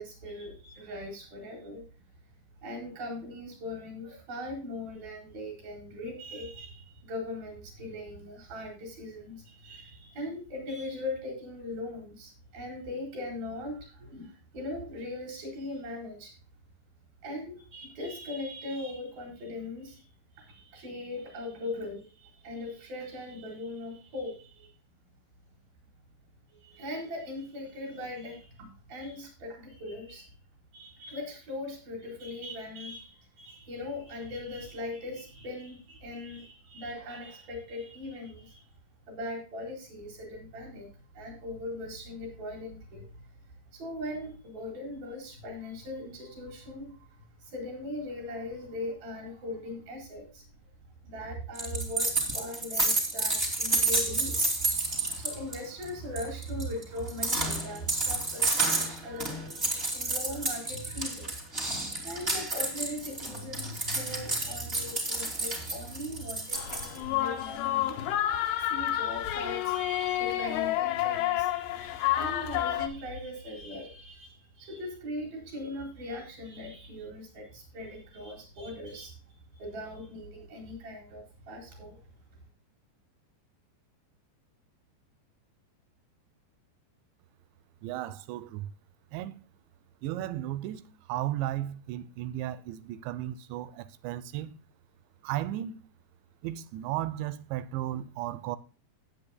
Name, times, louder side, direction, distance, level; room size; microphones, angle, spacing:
voice 1, 0.0-1.9 2.6-16.3 17.2-20.1 20.4-24.7 26.5-30.3 30.7-38.6 39.1-40.9 41.1-43.3 43.7-50.4 51.0-68.3 68.6-82.0, left 1 dB, 55° right, 6.2 m, -40 dB
sound 1, 51.5-55.6 55.8-55.9 56.2-67.0, right 2 dB, 20° right, 2.0 m, -30 dB
sound 2, 66.5-72.9, left 13 dB, 75° left, 3.0 m, -29 dB
voice 2, 87.8-88.7 89.1-89.4 90.0-94.5 95.2-95.8 96.4-98.6, right 13 dB, 85° right, 3.0 m, -35 dB
16.5 x 8.8 x 2.2 m
omnidirectional pair, 5.1 m